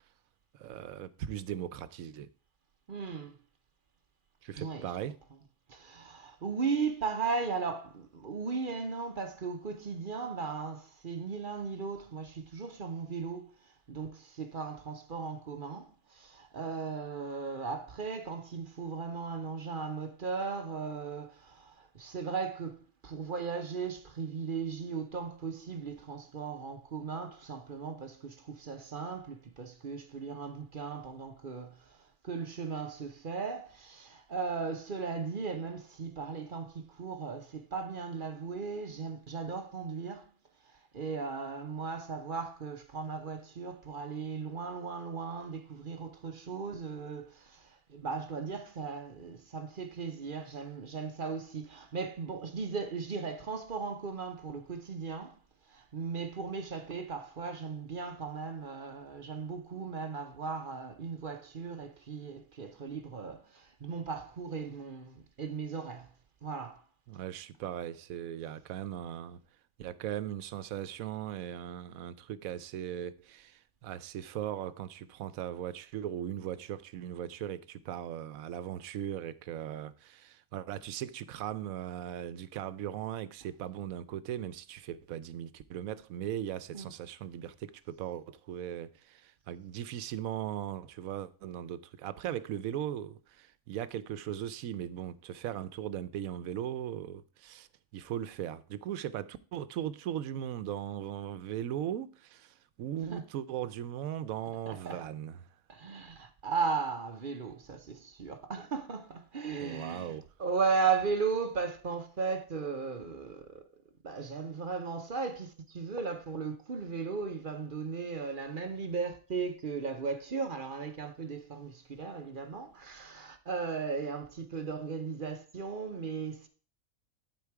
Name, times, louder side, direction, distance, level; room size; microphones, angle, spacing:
voice 1, 0.5-2.3 4.4-5.2 67.1-69.4 69.8-97.7 97.9-105.4 109.6-110.3, right 11 dB, 85° right, 1.0 m, -38 dB
voice 2, 2.9-3.4 4.6-4.9 5.7-40.3 40.6-55.4 55.7-66.1 66.4-66.8 86.7-86.9 103.1-103.2 104.7-105.0 105.7-113.6 114.0-126.5, right 5 dB, 45° right, 0.9 m, -37 dB
12.0 x 4.4 x 4.7 m
omnidirectional pair, 1.4 m